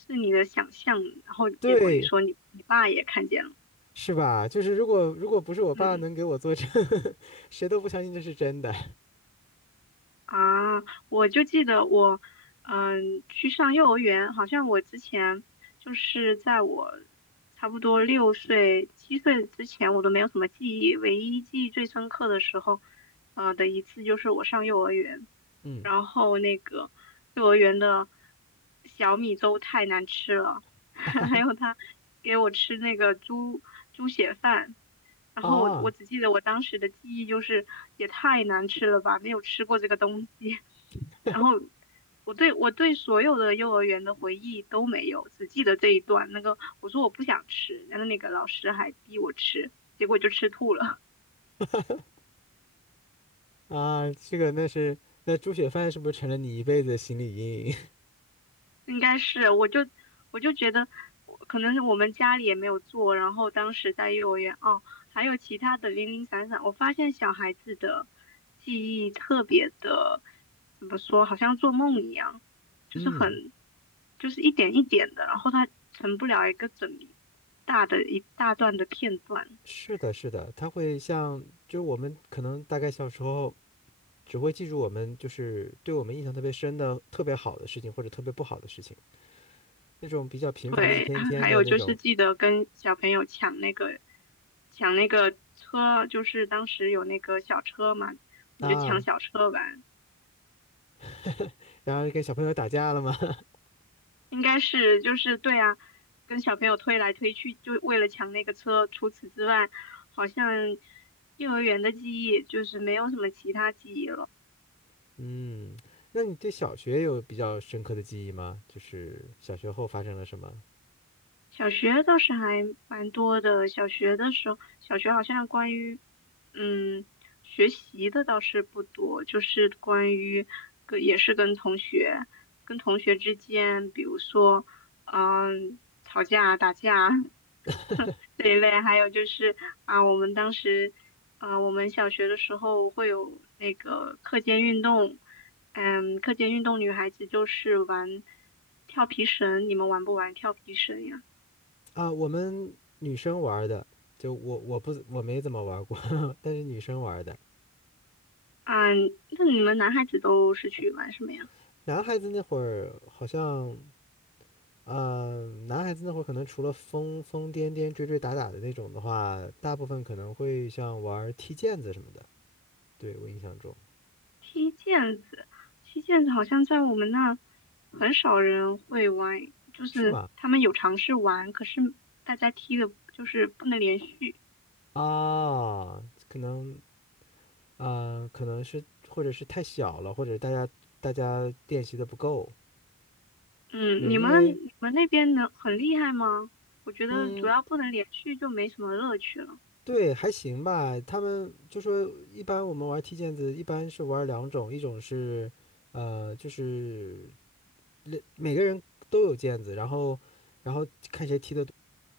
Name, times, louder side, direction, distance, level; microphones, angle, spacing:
voice 1, 0.0-3.5 5.8-5.9 10.3-12.2 12.6-15.4 15.9-17.0 17.6-22.8 23.4-25.3 25.8-26.9 27.4-28.1 29.0-30.6 31.0-31.7 32.2-34.7 35.4-40.6 41.3-41.6 42.3-49.7 50.0-51.0 58.9-59.9 60.3-68.0 68.7-70.2 70.8-72.4 73.0-73.5 74.2-75.7 75.9-77.0 77.7-79.4 90.7-94.0 94.8-95.3 95.6-98.2 98.6-99.8 104.3-105.8 106.3-109.1 109.4-110.8 111.4-114.3 121.5-124.6 124.9-126.0 126.5-127.0 127.5-132.2 132.7-134.6 135.1-135.8 136.1-137.3 138.0-138.1 138.4-140.9 141.4-145.2 145.7-148.2 148.9-151.2 158.7-161.5 174.4-175.2 176.1-177.4 177.9-179.5 179.8-180.2 180.4-181.9 182.3-182.9 183.2-184.3 193.7-196.5 196.9-199.6, left 3 dB, 75° left, 3.6 m, -25 dB
voice 2, 1.6-2.1 4.0-8.9 25.6-25.9 31.1-31.4 35.4-35.9 40.9-41.4 51.6-52.0 53.7-55.0 55.3-57.9 72.9-73.3 79.7-83.5 84.3-88.9 90.0-91.9 98.6-99.0 101.0-103.4 115.2-115.8 116.1-120.6 137.7-138.1 151.9-152.8 153.0-153.8 154.2-157.4 161.9-163.9 164.9-172.1 173.0-173.7 179.9-180.3 184.9-186.8 187.8-190.7 191.0-192.5 194.0-194.6 197.1-197.5 199.9-205.5 205.9-207.3 208.1-208.8 209.1-210.2 210.6-211.7, left 1 dB, 30° left, 3.0 m, -30 dB
head